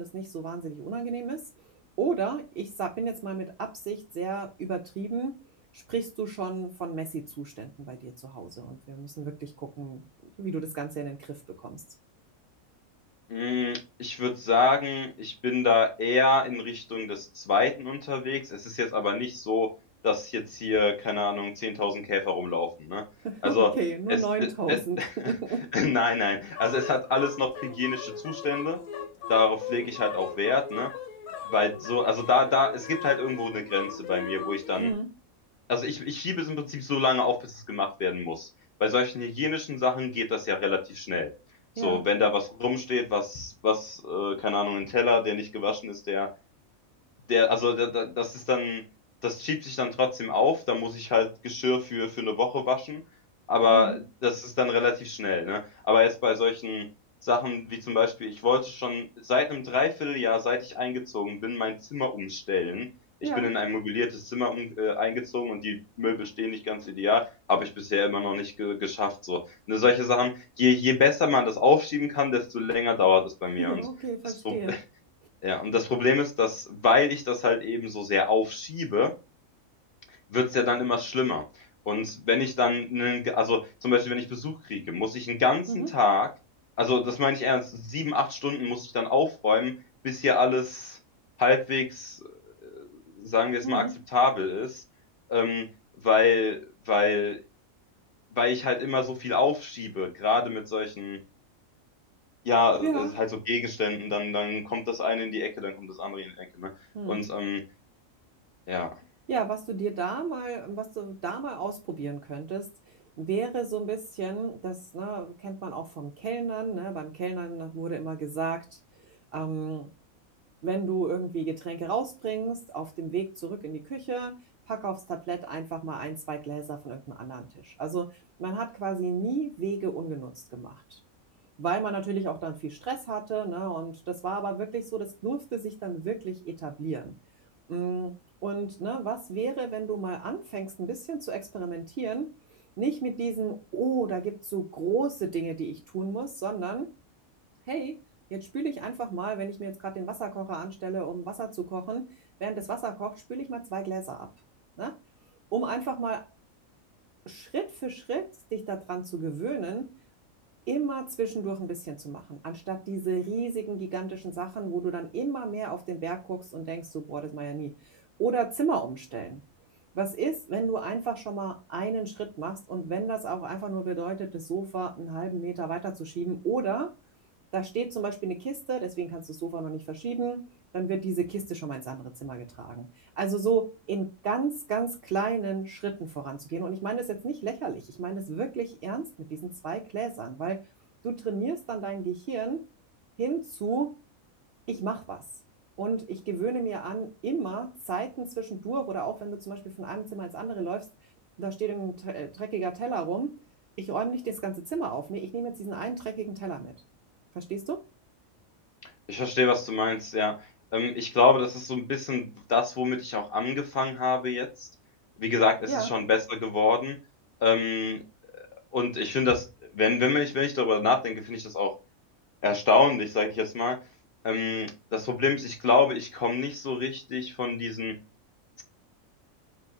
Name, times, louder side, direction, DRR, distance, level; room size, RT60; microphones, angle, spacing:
voice 1, 0.0-1.4 2.0-5.3 5.7-10.0 10.4-11.8 23.2-25.7 34.8-35.1 41.8-42.0 53.7-54.0 63.2-63.5 73.6-74.8 85.7-85.9 93.6-93.9 102.8-103.1 106.9-107.3 109.3-112.7 113.2-118.8 119.1-119.9 120.6-124.4 124.7-131.0 131.6-137.1 137.7-138.2 138.4-142.3 142.8-146.9 147.7-148.0 148.3-154.3 154.8-155.0 155.5-156.3 157.3-160.0 160.7-169.4 169.9-176.9 177.5-180.5 180.7-190.6 191.0-192.6 193.2-194.0 194.7-195.2 195.8-200.9 201.4-203.4 203.8-206.7 207.4-207.8 215.7-215.9, right 5 dB, 65° right, 4 dB, 0.5 m, -32 dB
voice 2, 13.3-19.7 20.0-23.0 23.4-23.7 24.7-25.1 25.7-28.8 29.3-30.9 31.5-34.9 35.7-38.5 38.8-41.3 41.8-46.3 47.3-48.8 49.2-53.0 53.5-55.6 55.9-56.8 57.2-62.9 63.2-67.2 67.5-69.4 69.7-70.3 70.6-73.8 74.2-74.8 75.4-79.1 80.3-81.4 81.9-86.3 86.8-89.7 90.0-91.0 91.4-92.2 92.7-92.9 93.2-93.8 94.1-94.8 95.3-95.7 96.0-96.6 96.9-97.4 98.4-101.2 102.5-106.7 107.1-107.6 108.7-108.9 209.1-210.3 210.7-214.7 215.2-217.0 217.4-218.0 218.3-218.5 218.7-219.4 219.7-221.7 222.4-223.8 224.2-227.9, left 4 dB, 60° left, 5 dB, 0.6 m, -26 dB
sound 1, 26.6-34.9, left 7 dB, 90° left, 1.1 m, -38 dB
4.8 x 2.2 x 3.6 m, 0.28 s
omnidirectional pair, 1.4 m